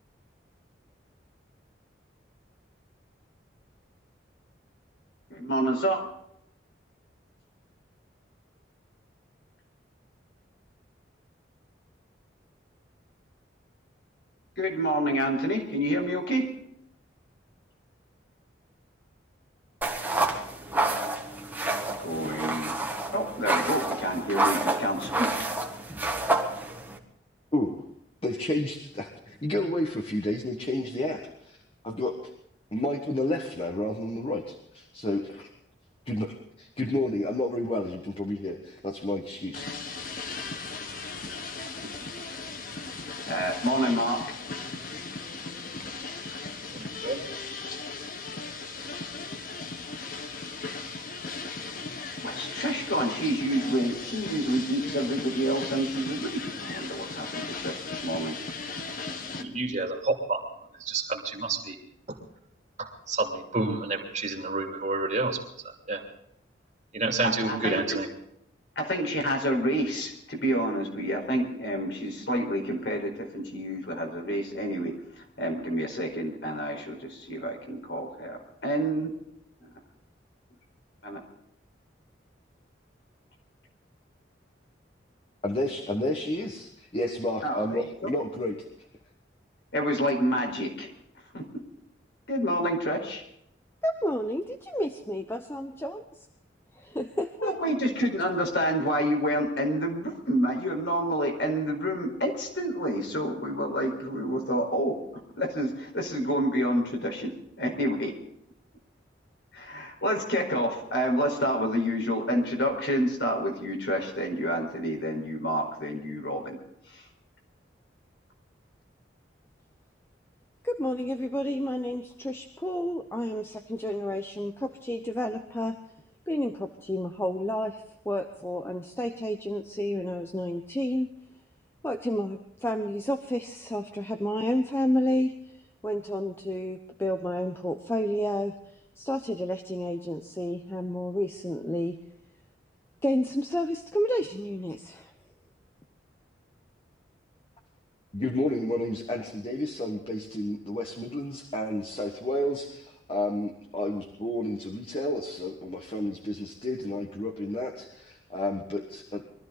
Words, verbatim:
Non so. Good morning, Anthony. Can you hear me okay? Oh, there we go. I can't hear you. I can't speak. Oh, they've changed that. You go away for a few days and they change the app. I've got mic on the left now rather than the right. So, good, good morning. I'm not very well, as you can probably hear. That's my excuse. Uh, morning, Mark. What's Trish gone? She's usually, she usually beats everybody else into the roof. I wonder what's happened to Trish this morning. Usually has a pop button. It's just kind of, she must be suddenly boom, and then she's in the room before everybody else. So, yeah. You don't sound too I good, Anthony. I think she has a race, to be honest with you. I think um, she's slightly competitive and she usually has a race. Anyway, um, give me a second and I shall just see if I can call her in. And, and, there, she, and there she is. Yes, Mark, oh, I'm not, not great. It was like magic. Good morning, Trish. Good morning. Did you miss me by some chance? Well, we just couldn't understand why you weren't in the room. You're normally in the room instantly, so we were like, we were thought, oh, this is this is going beyond tradition. Anyway, let's kick off. Um, let's start with the usual introduction. Start with you, Trish, then you, Anthony, then you, Mark, then you, Robin. Good morning, everybody. My name's Trish Paul. I am a second generation property developer. Been in property my whole life, worked for an estate agency when I was nineteen, worked in my family's office after I had my own family, went on to build my own portfolio, started a letting agency and more recently gained some serviced accommodation units. Good morning, my name's Anthony Davis. I'm based in the West Midlands and South Wales. Um, I was born into retail, as uh, my family's business did, and I grew up in that. Um, but at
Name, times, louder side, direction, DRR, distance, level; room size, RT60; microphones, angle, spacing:
voice 1, 5.3-6.0 14.6-16.4 22.0-22.7 23.1-25.3 43.3-44.2 52.2-58.3 67.2-68.0 68.7-79.1 79.6-79.7 81.0-81.2 87.4-88.1 89.7-90.9 91.3-91.4 92.3-93.2 97.4-104.9 105.3-107.3 107.6-108.1 109.5-116.6 116.9-117.0, equal, 70° left, 2 dB, 4.6 m, -28 dB
sound 1, 19.8-27.0, right 2 dB, 10° right, 1.7 m, -29 dB
voice 2, 27.5-27.8 28.2-31.6 31.8-32.2 32.7-35.5 36.1-40.0 85.4-88.6 148.1-159.3, left 1 dB, 30° left, 2 dB, 1.5 m, -31 dB
sound 2, 39.5-59.4, left 4 dB, 50° left, 1.5 m, -37 dB
voice 3, 46.7-47.2 59.4-61.8 62.1-62.2 62.8-66.0 66.9-68.1, right 3 dB, 40° right, 2 dB, 2.8 m, -30 dB
voice 4, 93.8-96.0 96.7-97.5 120.6-125.8 126.3-131.1 131.8-135.6 135.8-138.5 139.0-142.0 143.0-145.1, equal, 15° left, 6 dB, 0.8 m, -30 dB
23.0 x 14.0 x 4.0 m, 0.74 s
head